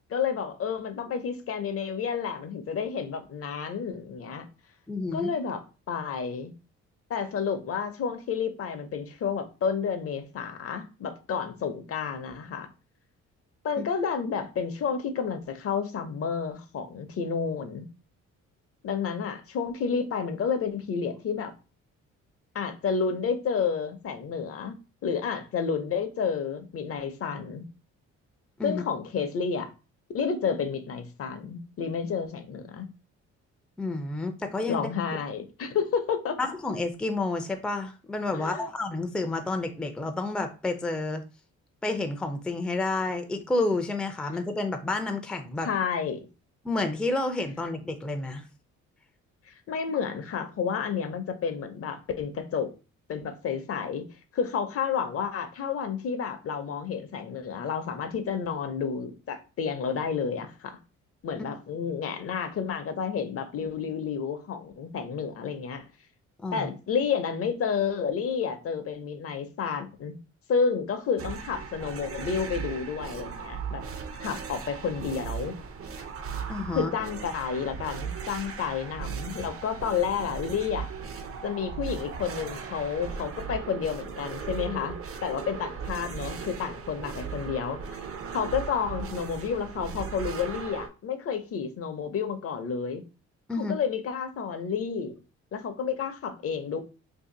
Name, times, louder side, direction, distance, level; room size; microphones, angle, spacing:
voice 1, 0.1-4.5 5.1-6.5 7.1-12.7 13.6-17.8 18.8-21.5 22.5-24.8 25.0-27.6 28.6-29.7 30.1-32.9 34.7-36.4 38.3-38.7 45.6-46.2 49.5-52.7 53.1-54.1 54.3-60.8 61.2-65.9 66.5-70.2 70.5-73.8 74.2-75.6 76.7-80.9 81.4-88.1 88.3-93.0 93.6-95.1 95.5-96.8, left 6 dB, 50° left, 0.6 m, -30 dB
voice 2, 4.9-5.3 13.8-13.9 28.6-28.8 33.8-34.9 36.4-41.2 41.8-45.7 46.6-48.5 61.8-61.9 66.4-66.7 76.5-76.9 93.5-93.8, left 2 dB, 5° left, 0.4 m, -30 dB
sound 1, 71.2-90.9, right 6 dB, 50° right, 0.6 m, -37 dB
2.7 x 2.5 x 3.7 m
cardioid pair, 90°, 30 cm